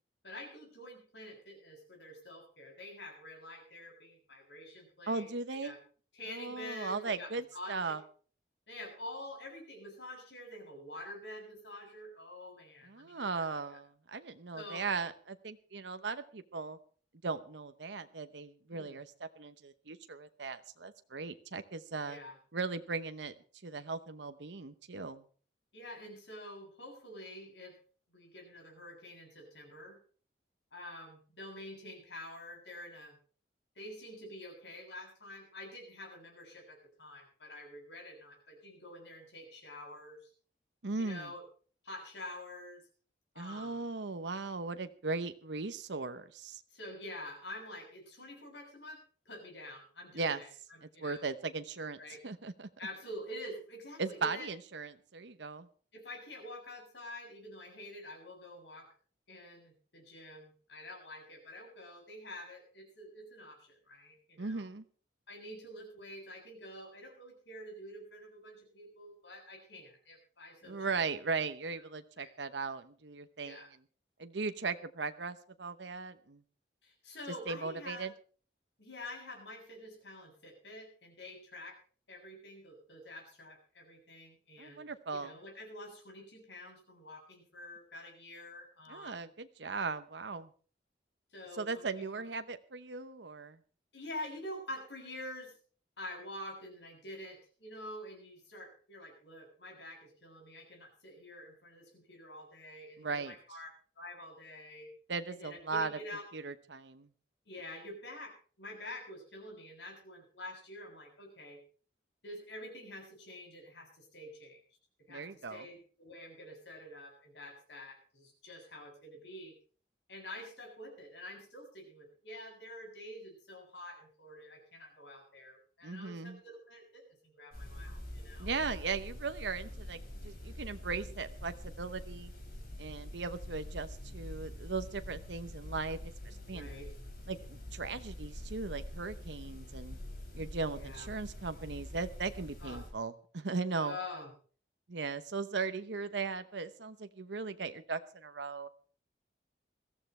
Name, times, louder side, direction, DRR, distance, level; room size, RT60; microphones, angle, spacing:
voice 1, 0.2-5.8 6.1-8.0 8.7-13.8 14.5-14.8 18.7-19.0 22.1-22.4 25.7-27.7 28.1-30.0 30.7-33.2 33.8-40.3 41.0-41.4 41.8-42.8 43.3-43.8 46.7-51.2 52.0-52.2 52.8-54.5 55.9-58.9 59.3-64.7 65.3-71.1 72.2-72.3 73.4-73.7 76.8-78.1 78.8-81.8 82.1-84.9 85.1-89.3 91.3-92.2 93.9-95.5 96.0-103.7 104.0-104.9 105.3-106.2 107.5-111.6 112.2-114.6 115.1-119.5 120.1-128.5 136.5-137.0 140.7-141.1 142.6-142.8 143.7-144.3, left 1 dB, 80° left, 1 dB, 7.6 m, -47 dB
voice 2, 5.1-5.7 6.3-8.0 12.9-16.8 17.2-19.1 19.4-22.2 22.5-23.3 23.6-25.2 40.8-41.3 43.4-46.6 50.1-50.4 50.8-52.0 52.2-52.7 54.0-55.7 64.4-64.8 70.6-73.6 74.2-76.4 77.5-78.1 84.6-85.3 88.9-90.5 91.6-93.6 103.0-103.3 105.1-105.9 106.3-107.1 115.1-115.6 125.8-126.4 128.4-132.3 132.8-136.7 137.3-140.0 140.3-144.0 144.9-148.7, right 4 dB, 85° right, 10 dB, 0.9 m, -38 dB
sound 1, 127.5-142.9, left 1 dB, 55° left, 7.1 m, -45 dB
21.5 x 15.0 x 3.3 m, 0.41 s
head